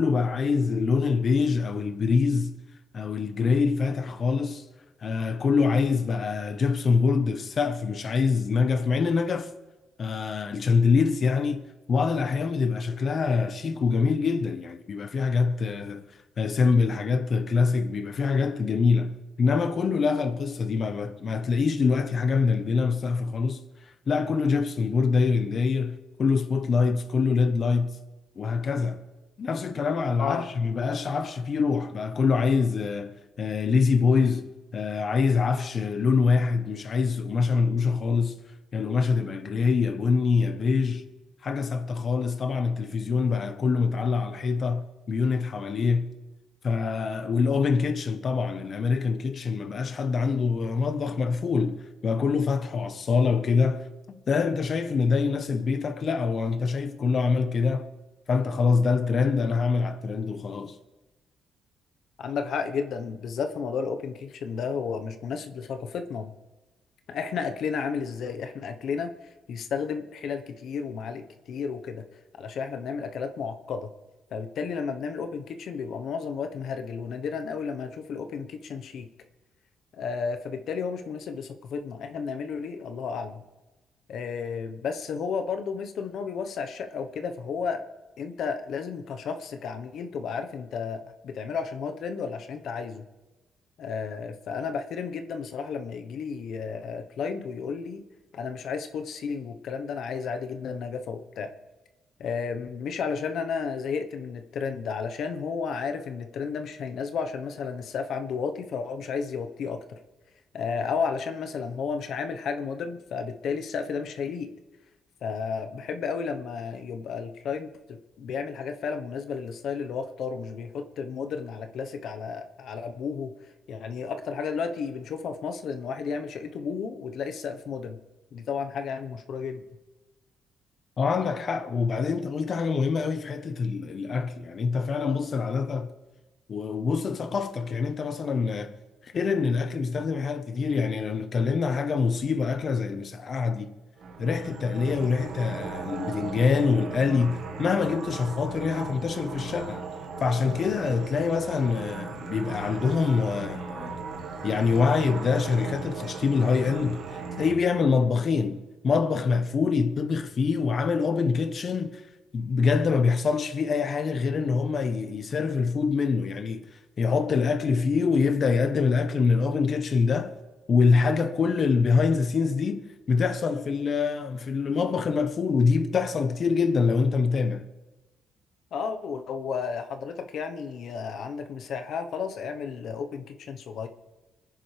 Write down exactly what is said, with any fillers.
كله بقى عايز اللون البيج او البريز او الجراي الفاتح خالص. آه كله عايز بقى جبسون بورد في السقف، مش عايز نجف، مع ان النجف آه الشاندليرز يعني في بعض الاحيان بتبقى شكلها شيك وجميل جدا، يعني بيبقى فيه حاجات آه آه، سيمبل، حاجات كلاسيك، بيبقى فيه حاجات جميله. انما كله لغى القصه دي، ما, ما, ما تلاقيش دلوقتي حاجه مدلدله من السقف خالص، لا كله جبسون بورد داير داير، كله سبوت لايتس، كله ليد لايتس، وهكذا. نفس الكلام على العفش، اه مبقاش عفش فيه روح، بقى كله عايز ليزي بويز، عايز عفش لون واحد، مش عايز قماشة منقوشة خالص، يعني القماشة تبقى جراي يا بني يا بيج، حاجة ثابتة خالص. طبعا التلفزيون بقى كله متعلق على الحيطة بيونت حواليه. ف والاوبن كيتشن طبعا، الامريكان كيتشن ما بقاش حد عنده مطبخ مقفول، بقى كله فاتحه على الصالة وكده. ده انت شايف ان ده يناسب بيتك؟ لا، هو انت شايف كله عمل كده، فانت خلاص ده الترند، انا هعمل على الترند وخلاص. عندك حق جدا، بالذات في موضوع الاوبن كيتشن ده، هو مش مناسب لثقافتنا. احنا اكلنا عامل ازاي؟ احنا اكلنا بيستخدم حلل كتير ومعالق كتير وكده، علشان احنا بنعمل اكلات معقده. فبالتالي لما بنعمل اوبن كيتشن بيبقى معظم الوقت مهرجل، ونادرا قوي لما نشوف الاوبن كيتشن شيك. آه فبالتالي هو مش مناسب لثقافتنا، احنا بنعمله ليه الله اعلم. آه، بس هو برضو ميزته ان هو بيوسع الشقه وكده، فهو انت لازم كشخص كعميل تبقى عارف انت بتعمله عشان هو ترند ولا عشان انت عايزه. آه، فانا بحترم جدا بصراحه لما يجي لي كلاينت ويقول لي انا مش عايز فول سيلينج والكلام ده، انا عايز عادي جدا نجفه وبتاع. آه، مش علشان انا زهقت من الترند، علشان هو عارف ان الترند ده مش هيناسبه، عشان مثلا السقف عنده واطي فهو مش عايز يوطيه اكتر. آه، او علشان مثلا هو مش عامل حاجه مودرن، فبالتالي السقف ده مش هيليق. فبحب قوي لما يبقى الكلاينت بيعمل حاجات فعلا مناسبه للستايل اللي هو اختاره، مش بيحط مودرن على كلاسيك على على بوهو. يعني اكتر حاجه دلوقتي بنشوفها في مصر ان واحد يعمل شقته بوهو وتلاقي السقف مودرن، دي طبعا حاجه يعني مشهوره جدا. اه عندك حق. وبعدين انت قلت حاجه مهمه قوي في حته ال- الاكل، يعني انت فعلا بص لعاداتك وبص لثقافتك. يعني انت مثلا خير ان الاكل بيستخدم حاجات كتير، يعني لو اتكلمنا عن حاجه مصيبه اكله زي المسقعه دي، ريحه التقليه وريحه البتنجان والقلي، مهما جبت شفاط الريحه هتنتشر في الشقه. فعشان كده تلاقي مثلا بيبقى عندهم يعني وعي بده شركات التشطيب الهاي اند، تلاقيه بيعمل مطبخين، مطبخ مقفول يتطبخ فيه، وعامل اوبن كيتشن بجد ما بيحصلش فيه اي حاجه غير ان هم يسيرف الفود منه، يعني يحط الاكل فيه ويبدا يقدم الاكل من الاوبن كيتشن ده. والحاجه كل البيهايند ذا سينز دي بتحصل في ال- في المطبخ المقفول، ودي بتحصل كتير جدا لو انت متابع. اه، ولو حضرتك يعني عندك مساحه خلاص اعمل اوبن كيتشن صغير.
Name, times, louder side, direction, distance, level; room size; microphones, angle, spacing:
voice 1, 0.0-2.6 2.9-4.7 5.0-9.5 10.0-16.0 16.4-23.6 24.1-28.0 28.4-29.0 29.4-34.5 34.7-38.4 38.7-41.0 41.4-46.1 46.6-57.9 58.3-60.8 131.0-135.9 136.5-138.7 139.0-143.7 144.2-149.9 150.2-154.0 154.4-162.0 162.3-170.4 170.7-177.7, left 5 dB, 50° left, 1.1 m, -25 dB
voice 2, 62.2-66.3 67.1-69.1 69.5-72.0 72.4-73.9 74.3-79.1 79.9-83.4 84.1-87.8 88.2-93.0 93.8-98.0 98.3-101.5 102.2-110.0 110.5-114.5 115.2-128.0 128.3-129.6 178.7-183.9, left 6 dB, 70° left, 1.1 m, -32 dB
sound 1, 144.0-157.5, right 4 dB, 70° right, 1.7 m, -37 dB
27.0 x 10.0 x 3.4 m
cardioid pair, 90°, 0 cm